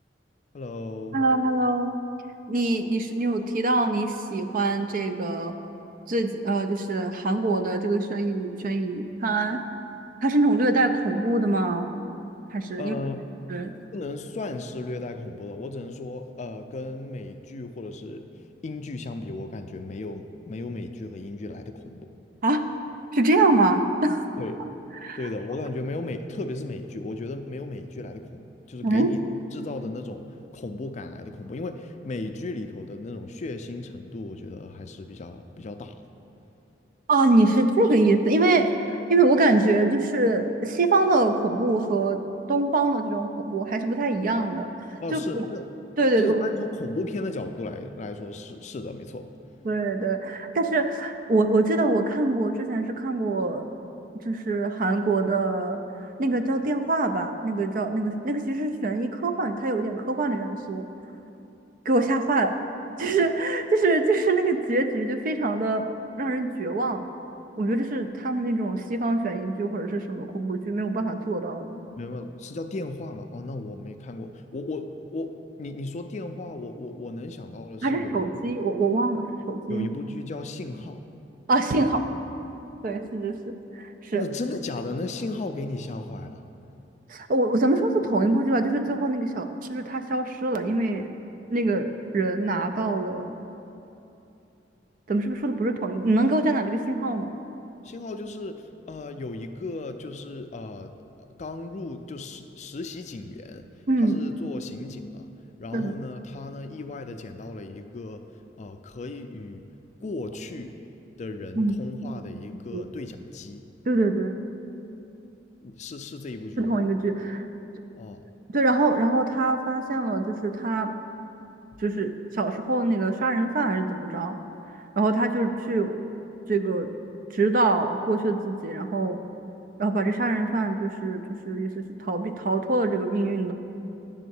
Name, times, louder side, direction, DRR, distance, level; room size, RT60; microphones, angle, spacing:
voice 1, 0.5-1.2 12.8-13.3 13.9-22.1 24.4-24.6 25.2-29.2 29.5-36.0 45.0-45.7 46.2-49.3 72.0-75.3 75.6-78.2 79.7-81.0 84.1-86.5 97.8-100.9 101.4-105.3 105.6-108.2 108.6-109.7 110.0-110.8 111.2-113.6 115.6-116.7 117.9-118.2, left 2 dB, 40° left, 7 dB, 0.4 m, -35 dB
voice 2, 1.1-1.9 2.5-5.5 6.1-9.6 10.2-11.9 12.5-13.0 13.5-13.7 22.4-22.6 23.1-24.2 25.0-25.2 28.8-29.1 37.1-45.4 46.0-46.4 49.6-53.6 54.2-55.8 56.2-60.8 61.9-62.5 63.0-65.9 66.2-67.0 67.6-71.8 77.8-79.9 81.5-82.1 82.8-84.2 87.1-91.1 91.5-93.3 95.1-97.3 103.9-104.2 105.7-105.9 111.6-111.7 112.0-112.4 112.7-112.8 113.9-114.4 116.6-117.5 118.5-120.9 121.8-124.4 125.0-125.9 126.5-126.9 127.3-129.2 129.8-133.5, right 2 dB, 50° right, 7 dB, 0.4 m, -24 dB
10.0 x 3.6 x 7.0 m, 2.8 s
head